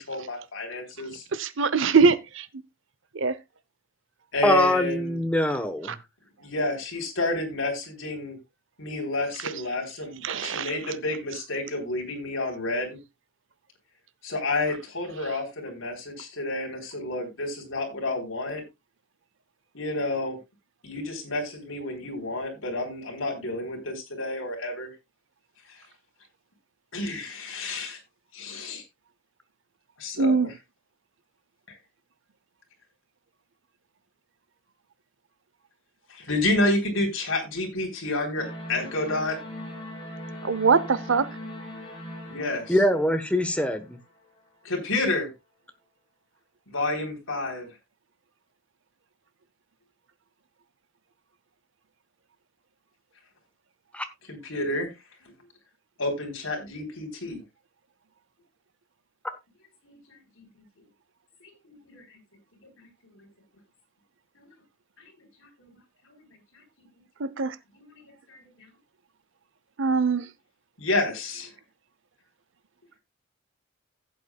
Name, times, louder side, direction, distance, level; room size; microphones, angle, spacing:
voice 1, 0.1-1.2 4.3-5.2 6.4-8.4 8.8-13.0 14.2-18.6 19.7-20.4 20.8-24.9 25.7-25.8 26.9-28.0 28.3-28.8 30.0-30.5 31.7-31.8 36.1-39.4 42.3-42.8 44.6-45.3 46.7-47.7 54.3-54.9 55.2-55.3 56.0-57.4 59.8-60.5 61.4-62.2 62.6-62.7 63.1-63.3 64.4-64.5 65.4-65.7 66.0-66.2 66.5-66.9 67.7-68.7 70.8-71.5, left 2 dB, 65° left, 3.9 m, -30 dB
voice 2, 1.3-2.5 3.1-3.4 5.9-6.0 10.2-10.7 30.2-30.5 40.4-41.3 67.2-67.5 69.8-70.3, right 5 dB, 60° right, 0.7 m, -22 dB
voice 3, 4.4-6.0 42.7-44.0 53.9-54.0, left 1 dB, 5° left, 1.1 m, -23 dB
sound 1, 38.4-44.4, left 1 dB, 25° left, 5.4 m, -40 dB
15.5 x 8.2 x 2.3 m
head